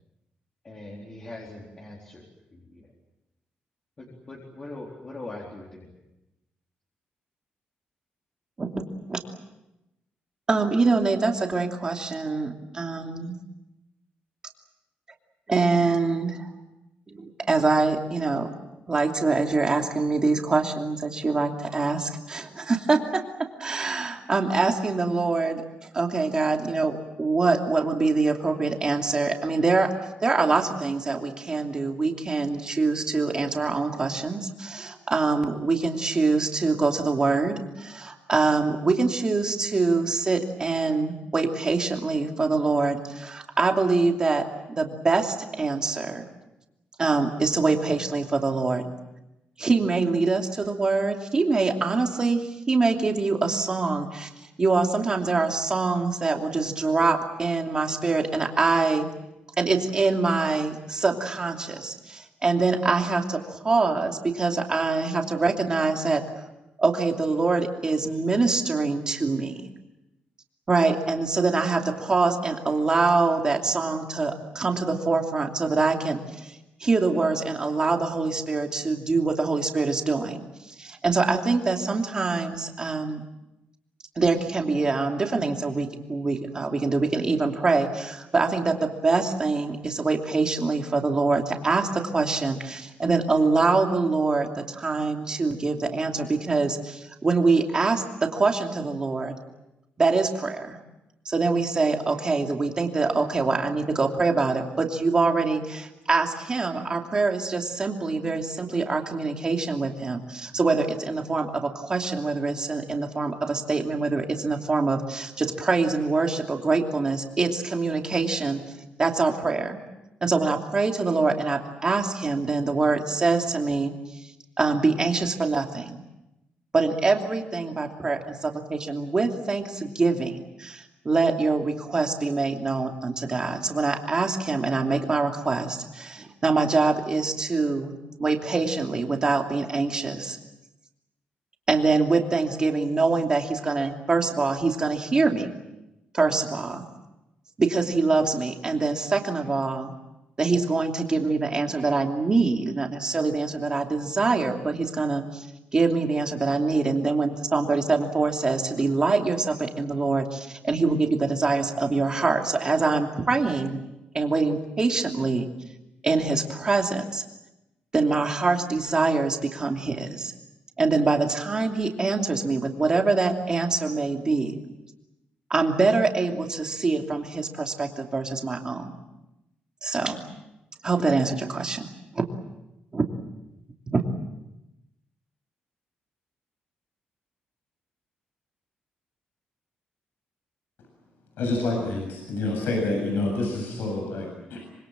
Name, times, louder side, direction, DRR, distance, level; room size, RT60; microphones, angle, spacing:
voice 1, 0.6-2.3 2.5-2.9 4.0-5.9, left 2 dB, 25° left, -3 dB, 4.1 m, -41 dB
voice 2, 8.6-9.2 10.5-13.4 15.5-16.5 17.1-18.5 18.9-23.3 23.6-25.6 25.9-29.9 30.2-46.3 47.0-48.9 49.6-54.3 54.6-59.1 59.6-66.2 66.8-69.6 70.7-80.4 80.7-83.2 84.2-99.4 100.0-100.8 101.2-118.6 119.0-119.8 120.2-123.9 124.6-126.0 126.7-140.4 141.7-145.6 146.1-146.8 147.6-149.9 150.4-155.5 155.7-163.8 164.1-165.5 166.0-167.2 167.9-170.3 170.8-174.5 175.5-179.0 179.8-180.2 180.8-182.2 182.9-183.3 183.9-184.0, right 3 dB, 25° right, 3 dB, 2.8 m, -24 dB
voice 3, 191.4-194.6, left 2 dB, 85° left, 2 dB, 7.6 m, -28 dB
26.0 x 26.0 x 7.6 m, 0.93 s
wide cardioid pair, 170°, 3 cm